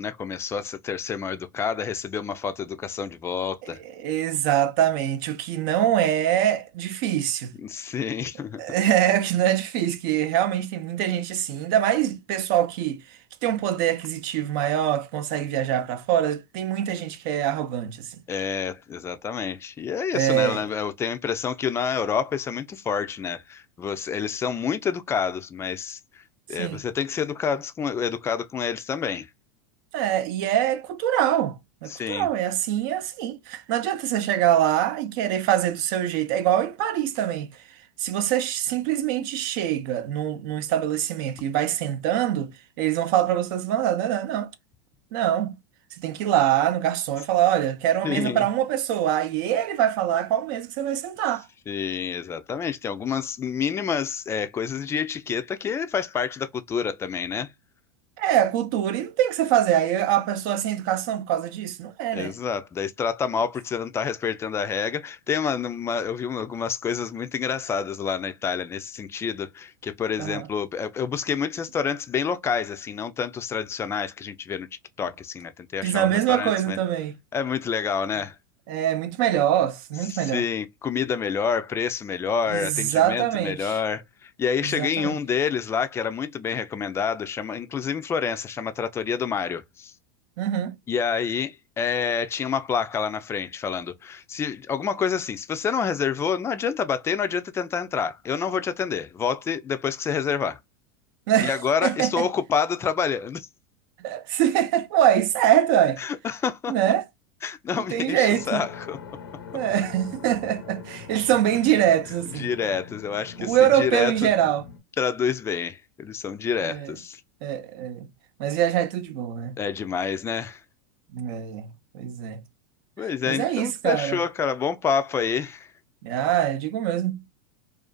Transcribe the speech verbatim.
né? Começou a ser, ter ser mal educada, recebeu uma falta de educação de volta. Exatamente, o que não é difícil. Sim. É, o que não é difícil, que realmente tem muita gente assim, ainda mais pessoal que, que tem um poder aquisitivo maior, que consegue viajar pra fora, tem muita gente que é arrogante, assim. É, exatamente. E é isso, né? É, Eu tenho a impressão que na Europa isso é muito forte, né? Você- eles são muito educados, mas é, sim. você tem que ser educado com, educado com eles também. É, e é cultural. É Sim, cultural, é assim, é assim. Não adianta você chegar lá e querer fazer do seu jeito. É igual em Paris também. Se você simplesmente chega num, num estabelecimento e vai sentando, eles vão falar pra você assim, não, não, não, não. Não. Você tem que ir lá no garçom e falar, olha, quero uma mesa para sim, uma pessoa. Aí ele vai falar qual mesa que você vai sentar. sim, exatamente. Tem algumas mínimas é, coisas de etiqueta que faz parte da cultura também, né? É, a cultura e não tem o que você fazer. Aí a pessoa sem educação por causa disso? Não é, né? Exato. Daí se trata mal porque você não tá respeitando a regra. Tem uma, uma- eu vi uma- algumas coisas muito engraçadas lá na Itália nesse sentido, que, por Aham. exemplo, eu, eu busquei muitos restaurantes bem locais, assim, não tanto os tradicionais que a gente vê no TikTok, assim, né? Tentei Fiz achar a uns mesma restaurantes, coisa mas também. é muito legal, né? É muito melhor, muito melhor. Sim, comida melhor, preço melhor, atendimento Exatamente. melhor. E aí cheguei em um Exatamente. deles lá que era muito bem recomendado, chama, inclusive em Florença, chama Trattoria do Mário. Uhum. E aí é, tinha uma placa lá na frente falando, se alguma coisa assim, se você não reservou, não adianta bater, não adianta tentar entrar. Eu não vou te atender. Volte depois que você reservar. E agora estou ocupado trabalhando. Ué, certo, ué. Né? Não Não me tem enche o jeito. saco. É. Eles são bem diretos, assim. Diretos, eu acho que O esse europeu em direto geral. traduz bem. Eles são É, diretos. é, é. Mas viajar é tudo de bom, né? É demais, né? É, pois é. Pois é, Mas é então isso, fechou, cara. cara. Bom papo aí. Ah, eu digo mesmo.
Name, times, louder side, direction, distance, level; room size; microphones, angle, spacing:
voice 1, 0.0-3.8 7.6-8.6 18.3-26.0 26.5-29.3 31.9-32.3 48.0-48.5 51.7-57.5 62.1-74.7 75.0-76.8 77.3-78.4 80.1-89.9 90.9-100.6 101.4-103.5 106.0-106.7 107.4-109.2 112.3-114.3 115.0-117.2 119.6-120.6 123.0-125.7, left 6 dB, 20° left, 0.4 m, -28 dB
voice 2, 4.0-7.5 8.6-13.0 13.4-18.2 20.1-20.6 26.6-26.8 29.9-37.5 38.0-44.5 45.1-45.6 46.0-51.5 58.2-62.3 70.2-70.5 75.8-77.1 78.7-80.4 82.5-83.7 84.6-85.2 90.4-90.8 101.3-102.3 104.0-106.0 106.7-107.0 107.7-108.6 109.5-112.5 113.4-114.6 116.6-116.9 117.4-118.1 118.4-119.6 121.1-122.4 123.3-124.2 126.0-127.2, right 11 dB, 60° right, 0.5 m, -24 dB
sound 1, 108.3-114.8, left 7 dB, 85° left, 0.6 m, -42 dB
2.5 x 2.4 x 2.2 m
hypercardioid pair, 110°, 12 cm